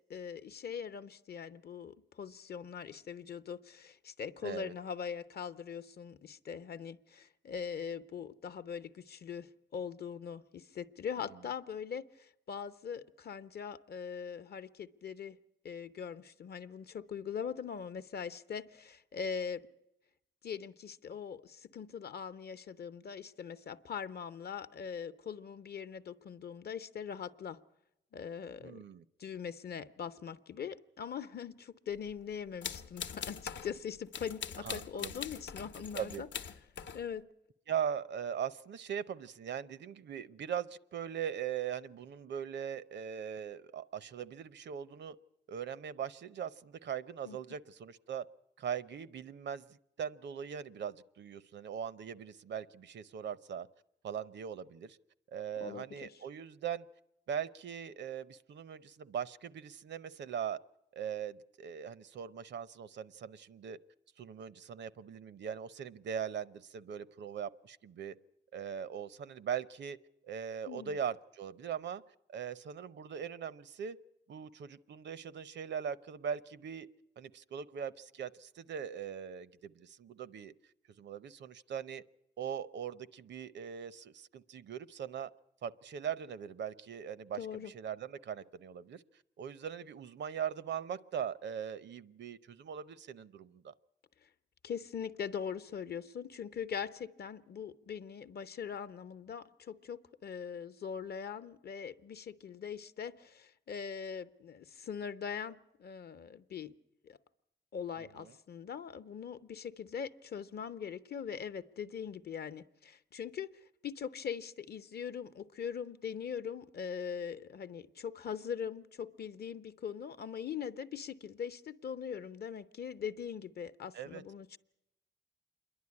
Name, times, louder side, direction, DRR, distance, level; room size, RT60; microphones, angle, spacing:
voice 1, 0.1-15.4 15.6-19.6 20.4-27.6 28.1-28.8 29.2-36.3 36.9-37.3 47.3-47.4 55.6-56.2 70.7-71.0 87.4-87.7 94.6-106.7 107.0-107.2 107.7-113.5 113.8-124.6, left 7 dB, 60° left, 12 dB, 0.8 m, -41 dB
voice 2, 4.4-4.7 28.6-29.0 34.6-35.1 35.9-36.2 37.7-45.2 45.5-48.2 48.6-53.7 54.0-55.0 55.3-56.9 57.3-60.6 60.9-63.8 64.2-68.2 68.5-70.0 70.2-72.0 72.3-74.0 74.3-76.9 77.2-80.5 81.0-82.0 82.4-85.3 85.6-89.0 89.4-93.7 108.0-108.3 123.9-124.2, right 8 dB, 75° right, 16 dB, 0.7 m, -40 dB
sound 1, 32.6-33.8 34.1-37.0, left 7 dB, 85° left, 0.9 m, -42 dB
27.0 x 11.5 x 9.7 m, 0.86 s
wide cardioid pair, 130°, 18 cm